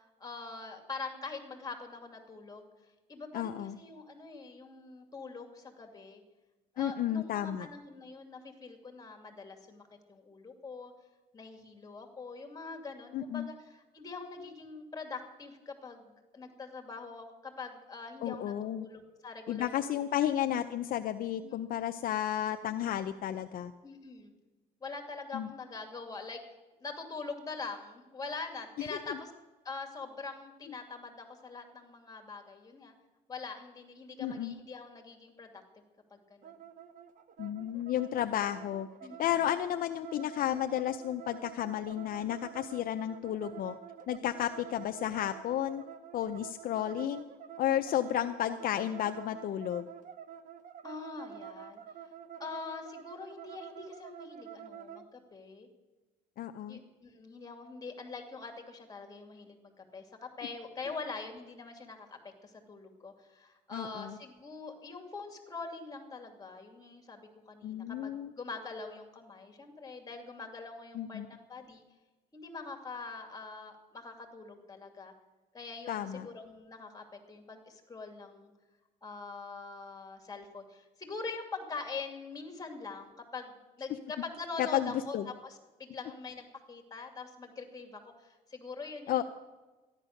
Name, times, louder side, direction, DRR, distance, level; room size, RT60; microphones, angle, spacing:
voice 1, 0.2-2.7 3.1-6.2 6.7-10.9 11.3-18.5 18.8-20.1 21.4-21.6 23.8-24.3 24.8-26.4 26.8-29.3 29.6-32.9 33.3-35.8 36.1-36.6 39.0-39.2 50.8-51.8 52.4-55.7 56.7-68.1 68.4-71.8 72.3-75.1 75.5-78.5 79.0-89.2, left 4 dB, 20° left, 4 dB, 2.4 m, -44 dB
voice 2, 3.3-3.8 6.8-7.7 13.1-13.5 18.2-18.9 19.5-23.7 25.3-25.5 28.9-29.0 34.2-34.5 37.4-38.9 39.2-43.8 44.1-45.8 46.1-47.2 47.6-49.9 56.4-56.8 63.7-64.2 67.6-68.3 70.9-71.3 75.9-76.3 84.6-85.3 89.1-89.2, left 11 dB, 60° left, 7 dB, 0.6 m, -32 dB
sound 1, 36.4-55.1, right 9 dB, 55° right, 0.9 m, -48 dB
13.5 x 10.5 x 6.5 m, 1.2 s
cardioid pair, 110°, 17 cm